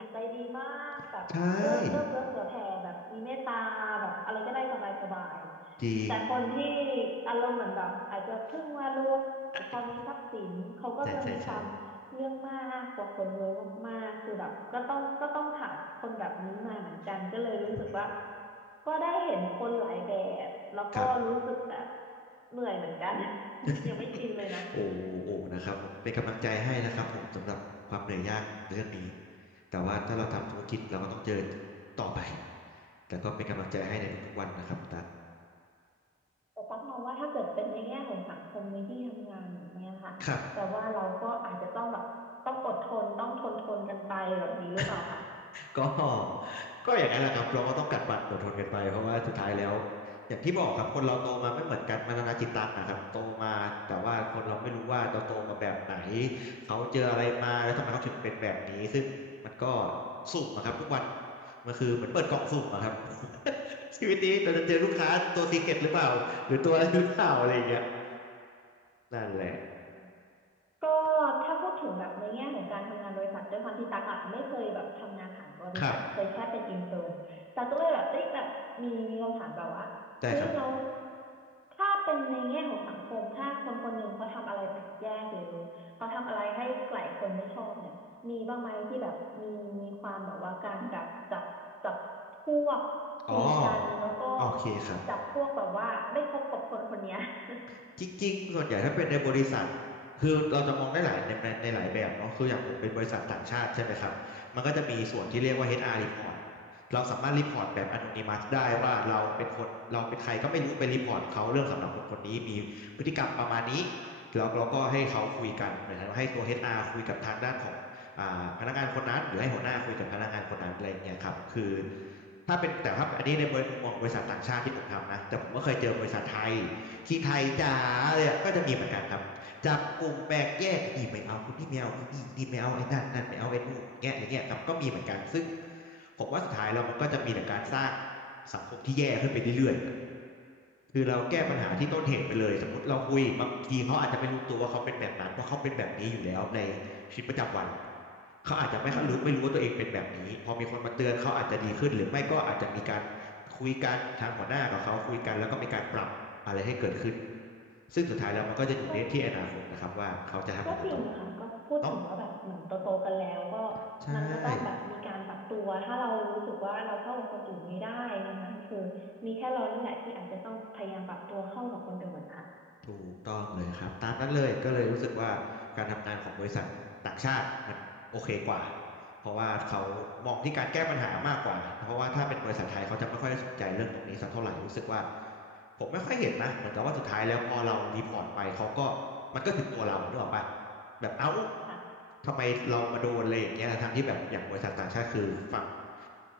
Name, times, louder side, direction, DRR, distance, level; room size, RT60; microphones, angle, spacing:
voice 1, 0.0-1.3 1.6-5.5 6.1-9.2 9.7-11.7 12.1-18.2 18.8-21.9 22.5-23.3 23.8-24.6 36.7-40.2 40.6-42.0 42.5-45.2 70.8-78.5 78.8-79.9 80.3-80.8 81.8-85.7 86.0-87.9 88.2-91.5 91.8-92.0 92.5-92.9 93.3-94.5 95.1-97.6 141.4-142.2 148.8-149.3 158.9-159.0 160.6-163.8 164.1-168.9 169.2-172.5 191.7-191.8, right 1 dB, 5° right, -2 dB, 0.6 m, -34 dB
voice 2, 1.3-2.0 5.8-6.1 11.0-11.6 20.9-21.1 23.7-23.8 24.4-27.6 27.9-28.4 28.7-29.1 29.7-31.4 32.0-32.4 33.1-35.0 40.2-40.4 44.8-44.9 45.5-49.8 50.3-59.2 59.4-59.9 60.2-61.1 61.5-63.3 63.6-67.8 69.1-69.6 75.7-75.9 80.2-80.4 93.3-93.7 94.4-95.0 98.0-99.7 100.2-106.3 106.7-113.9 114.3-122.2 122.5-137.9 138.5-139.8 140.9-147.8 148.4-156.1 156.5-157.1 157.9-161.0 161.8-161.9 164.0-164.6 172.8-176.6 177.0-177.8 178.1-178.7 179.2-185.3 185.8-188.9 189.3-190.4 191.0-191.5 192.2-195.7 196.0-196.1, left 4 dB, 50° left, 4 dB, 0.3 m, -31 dB
8.0 x 5.8 x 2.6 m, 2.2 s
head